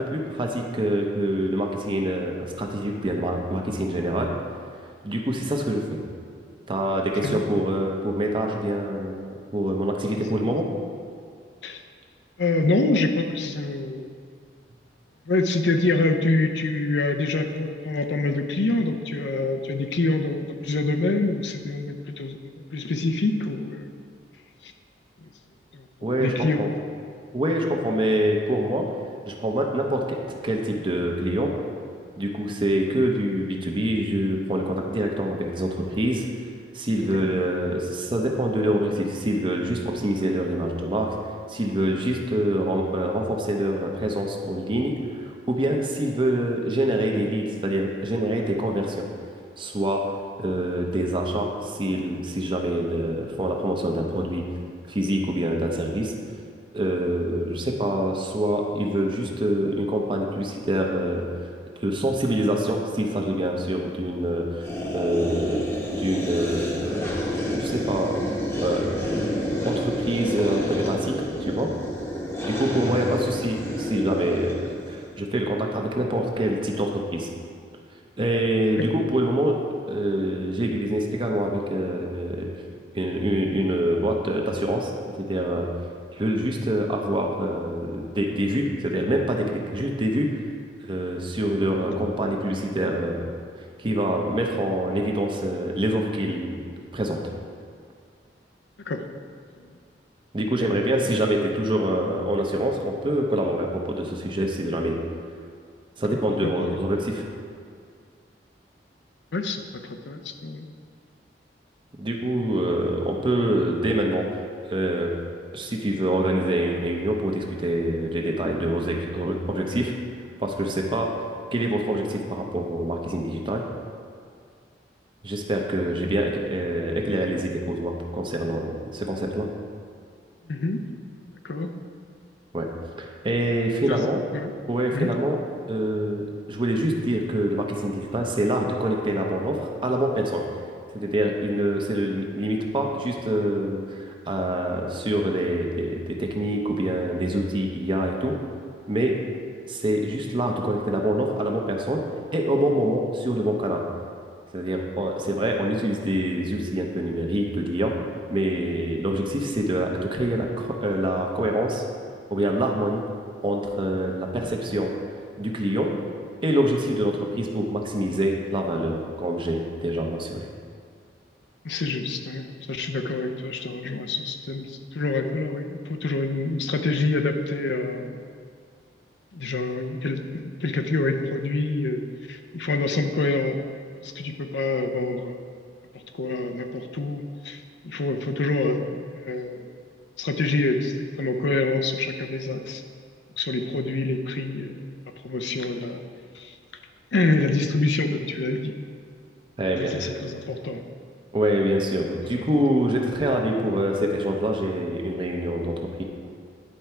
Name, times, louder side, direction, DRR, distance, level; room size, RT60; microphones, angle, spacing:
voice 1, 0.0-4.3 5.0-6.0 6.7-10.7 26.0-26.7 27.3-28.9 29.3-30.2 30.4-31.5 32.1-36.3 36.7-41.2 41.5-49.0 49.6-50.1 50.4-54.4 54.9-56.1 56.7-61.3 61.8-65.6 66.0-67.1 67.5-69.0 69.6-71.7 72.4-77.3 78.2-79.6 79.9-82.5 82.9-84.9 85.2-85.7 86.1-90.4 90.8-93.3 93.8-96.6 96.9-97.2 100.3-105.0 106.0-107.2 112.0-114.4 114.7-115.1 115.5-119.9 120.4-121.1 121.5-123.6 125.2-129.5 132.5-132.7 133.0-134.2 134.7-135.4 135.7-140.4 140.9-148.4 148.9-149.2 149.7-152.0 152.3-153.8 154.5-157.9 158.3-161.8 162.3-163.0 163.4-164.9 165.4-165.9 166.4-170.4 199.6-199.9 201.3-206.0, right 1 dB, 30° right, 2 dB, 0.8 m, -25 dB
voice 2, 12.4-14.1 15.3-22.4 22.7-23.9 24.6-24.7 25.7-25.9 26.2-26.7 37.1-37.3 78.8-78.9 98.9-99.0 106.4-106.8 109.3-110.7 130.4-130.8 131.4-131.7 133.9-134.5 134.9-135.1 171.6-178.2 179.3-182.0 182.3-183.6 184.0-185.4 185.9-189.7 190.2-192.8 193.4-194.8 195.2-196.0 196.3-196.5 197.1-198.7 199.8-200.8 202.3-202.4, left 2 dB, 85° left, 6 dB, 0.6 m, -26 dB
sound 1, 64.6-75.1, equal, 15° left, 0.9 m, -29 dB
10.0 x 4.6 x 4.4 m, 2.2 s
head